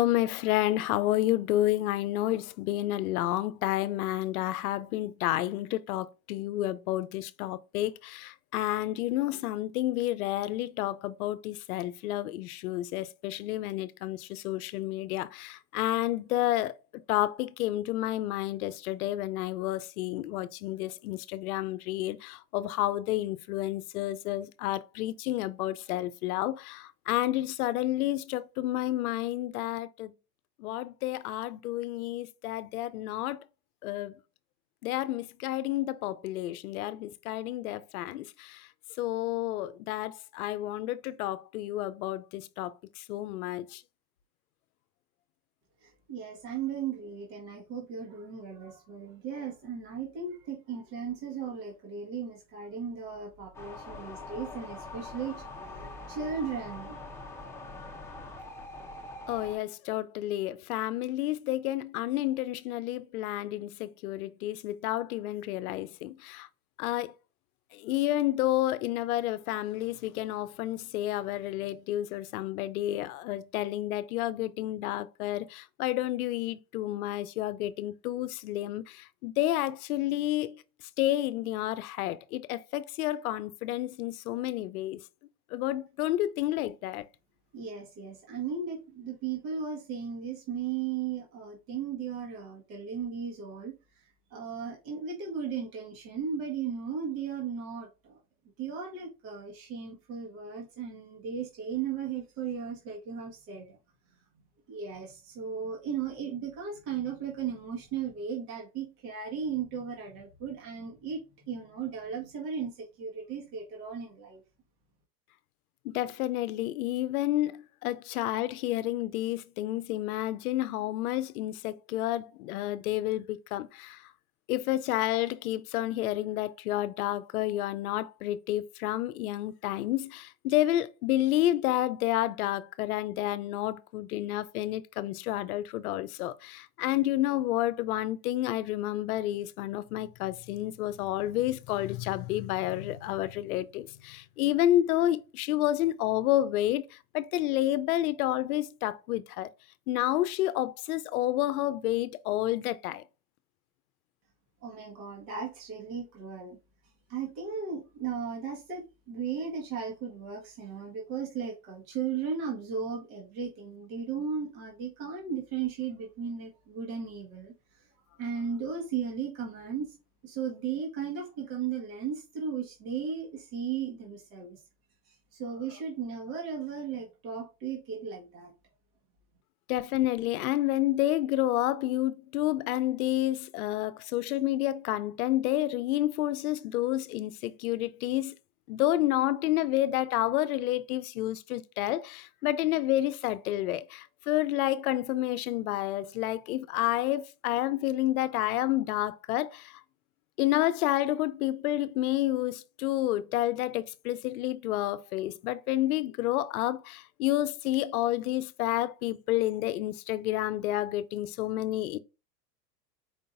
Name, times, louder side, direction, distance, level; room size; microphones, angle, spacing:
voice 1, 0.0-16.8 17.1-30.1 30.6-33.4 33.8-34.2 34.8-38.7 39.0-43.8 59.3-66.5 66.8-67.1 67.7-80.6 81.0-85.0 85.5-87.1 115.8-124.0 124.5-149.5 149.9-153.0 179.7-188.3 188.7-199.8 200.4-212.0, left 15 dB, 60° left, 0.6 m, -30 dB
voice 2, 45.8-57.0 87.5-93.7 94.3-98.2 98.6-103.8 104.7-114.4 154.6-156.6 157.1-167.5 168.2-169.9 170.2-174.6 175.3-178.5, right 6 dB, 50° right, 1.7 m, -36 dB
sound 1, 53.5-59.6, left 2 dB, 5° left, 0.7 m, -43 dB
5.0 x 3.8 x 2.6 m
hypercardioid pair, 130°, 49 cm